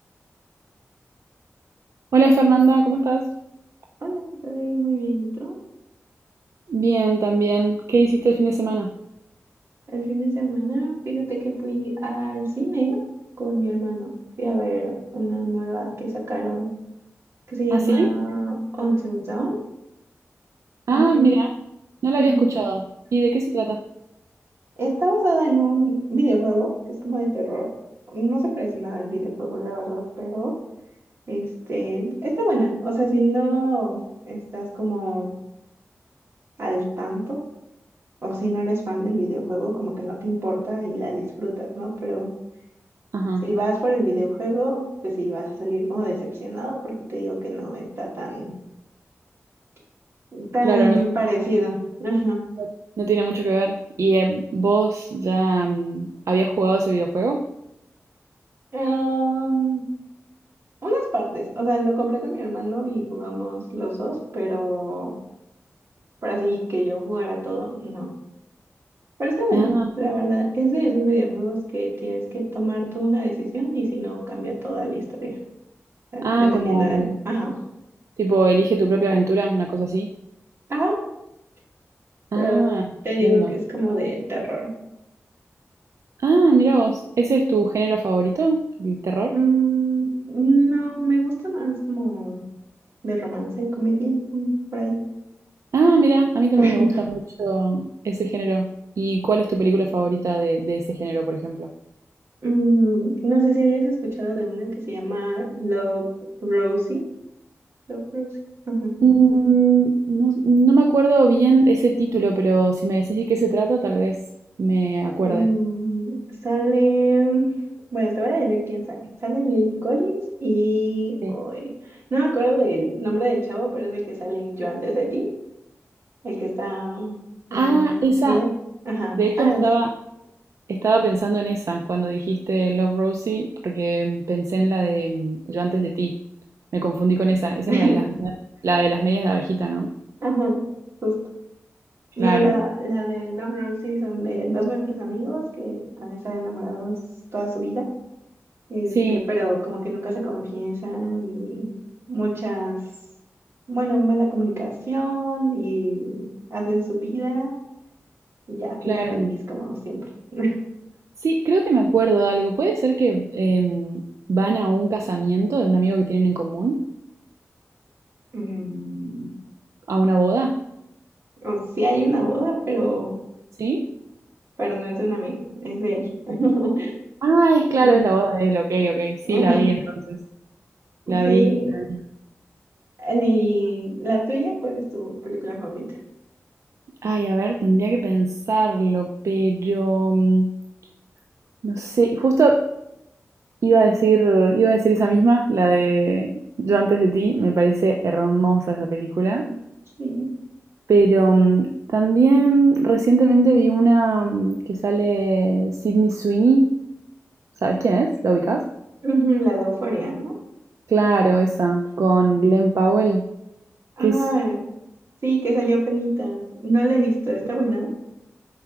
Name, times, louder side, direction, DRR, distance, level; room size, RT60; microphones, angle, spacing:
voice 1, 2.1-3.3 6.7-8.9 17.7-18.1 20.9-21.5 22.0-22.8 23.1-23.8 43.1-43.4 50.6-51.0 52.6-52.7 53.0-57.4 69.5-69.9 76.2-77.2 78.2-80.1 82.3-82.9 83.2-83.5 86.2-89.3 95.7-98.7 99.0-101.7 109.0-114.2 114.6-115.5 121.2-121.3 127.5-128.4 129.1-129.9 130.7-136.1 136.7-138.3 138.6-139.9 142.2-142.6 148.9-149.2 158.9-159.3 161.2-164.0 164.3-166.8 169.9-170.5 173.6-173.8 177.2-179.8 180.1-180.2 181.1-182.0 187.0-190.5 191.6-192.6 193.6-196.3 196.6-199.5 200.9-206.7 207.6-208.7 210.9-213.2 214.0-214.2, right 3 dB, 90° right, 3 dB, 0.5 m, -20 dB
voice 2, 4.0-5.6 9.9-13.0 13.4-16.7 17.5-19.6 20.9-21.5 22.1-22.4 24.8-26.7 27.0-27.7 28.1-30.5 31.3-35.3 36.6-37.4 38.2-42.3 43.4-48.5 50.3-52.4 58.7-59.8 60.8-65.1 66.2-68.1 69.2-75.4 76.1-77.5 80.7-81.0 82.4-82.7 83.0-84.7 89.2-92.4 93.0-95.0 96.6-97.0 102.4-106.0 106.4-107.1 107.9-108.3 108.7-108.9 115.0-116.2 116.4-117.5 117.9-125.3 126.2-127.2 127.5-128.5 128.8-129.6 137.7-138.1 140.2-140.6 141.0-141.2 142.2-147.0 147.3-147.9 148.7-151.7 152.1-152.8 153.7-157.6 158.5-160.0 160.3-160.6 168.3-169.3 171.4-173.1 174.6-177.0 177.8-178.0 179.2-179.7 181.1-181.7 183.0-185.9 199.4-199.5 200.0-200.3 209.0-210.4 214.0-214.6 215.2-217.9, right 2 dB, 60° right, -3 dB, 1.9 m, -24 dB
4.7 x 4.6 x 6.0 m, 0.85 s
wide cardioid pair, 110°, 5 cm